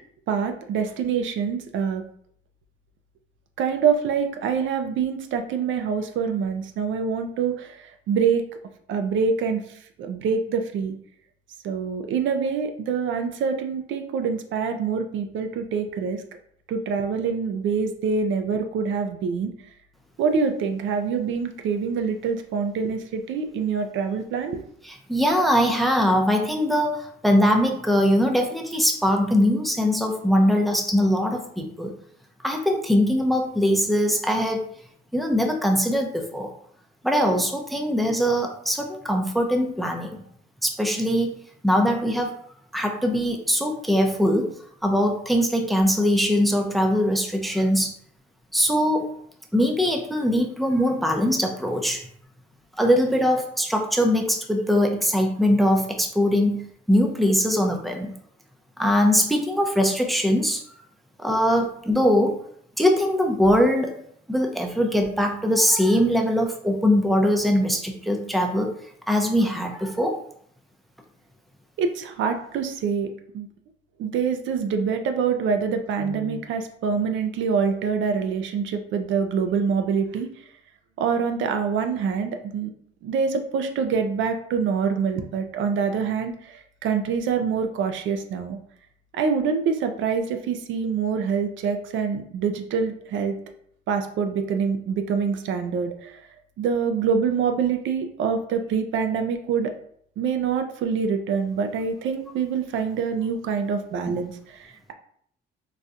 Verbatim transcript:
path, destinations, uh, kind of like I have been stuck in my house for months. Now I want to break, uh, break and f- break the free. So in a way, the uncertainty could inspire more people to take risk, to travel in ways they never could have been. What do you think? Have you been craving a little spontaneity in your travel plan? Yeah, I have. I think the pandemic, uh, you know, definitely sparked a new sense of wanderlust in a lot of people. I have been thinking about places I had, you know, never considered before. But I also think there's a certain comfort in planning, especially now that we have had to be so careful about things like cancellations or travel restrictions. So maybe it will lead to a more balanced approach, a little bit of structure mixed with the excitement of exploring new places on a whim. And speaking of restrictions, uh, though, do you think the world will ever get back to the same level of open borders and restricted travel as we had before? It's hard to say. There's this debate about whether the pandemic has permanently altered our relationship with the global mobility, or on the uh, one hand, mm, there's a push to get back to normal, but on the other hand, countries are more cautious now. I wouldn't be surprised if we see more health checks and digital health passport becoming becoming standard. The global mobility of the pre-pandemic would may not fully return, but I think we will find a new kind of balance.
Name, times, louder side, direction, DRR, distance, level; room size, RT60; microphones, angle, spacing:
voice 1, 0.3-2.0 3.6-8.4 8.9-9.6 10.0-11.0 11.6-16.2 16.7-19.5 20.2-24.6 71.8-73.5 74.0-80.3 81.0-82.7 83.0-88.6 89.1-93.3 93.9-96.3 96.6-99.7 100.2-104.9, right 6 dB, 75° right, 6 dB, 0.5 m, -25 dB
voice 2, 25.1-31.9 32.4-34.7 35.1-36.5 37.0-40.2 40.6-41.4 41.6-42.3 42.7-44.5 44.8-47.9 48.5-49.1 49.5-52.0 52.8-58.1 58.8-60.6 61.2-62.4 62.8-63.9 64.3-68.7 69.1-70.2 104.0-104.2, equal, ahead, 2 dB, 0.5 m, -21 dB
4.1 x 2.2 x 2.5 m, 0.65 s
cardioid pair, 90°, 20 cm